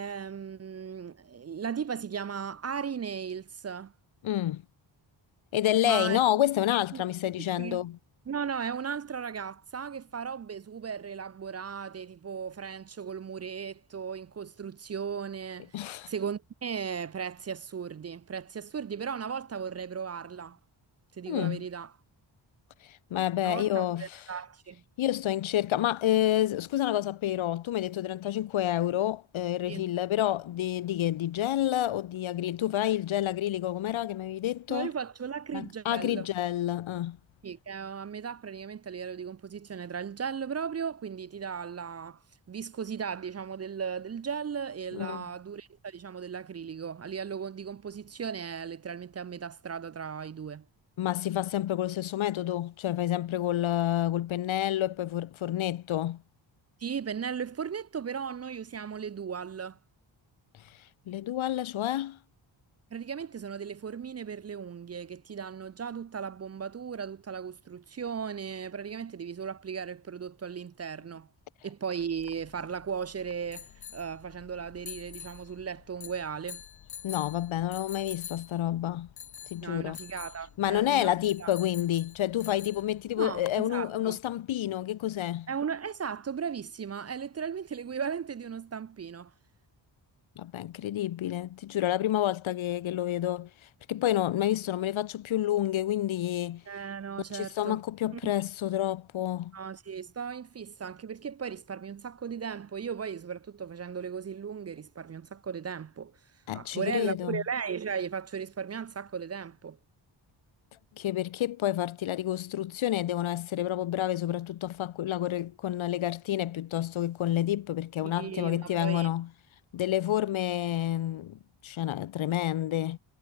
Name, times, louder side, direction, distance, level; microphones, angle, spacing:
voice 1, 0.0-3.9 5.8-6.2 6.9-7.0 7.6-7.9 8.3-20.6 21.2-21.9 23.4-24.8 29.7-29.8 34.7-36.3 37.4-42.2 42.5-50.6 56.8-59.8 62.9-71.3 71.6-76.6 79.6-81.1 81.4-81.5 83.2-84.2 85.5-89.3 96.7-97.8 98.1-98.3 99.5-106.2 106.5-109.8 118.2-119.1, right 7 dB, 35° right, 0.5 m, -36 dB
voice 2, 4.2-4.6 5.5-8.0 15.7-16.1 21.3-21.6 22.8-24.2 25.0-34.9 35.5-37.2 44.9-45.2 51.0-56.2 61.1-62.2 77.0-79.1 79.5-80.0 80.6-85.5 90.4-93.5 93.9-96.6 97.3-99.5 106.5-107.4 111.0-119.3 119.7-123.0, left 12 dB, 80° left, 0.9 m, -29 dB
sound 1, 72.0-83.6, left 10 dB, 55° left, 1.0 m, -47 dB
wide cardioid pair, 130°, 47 cm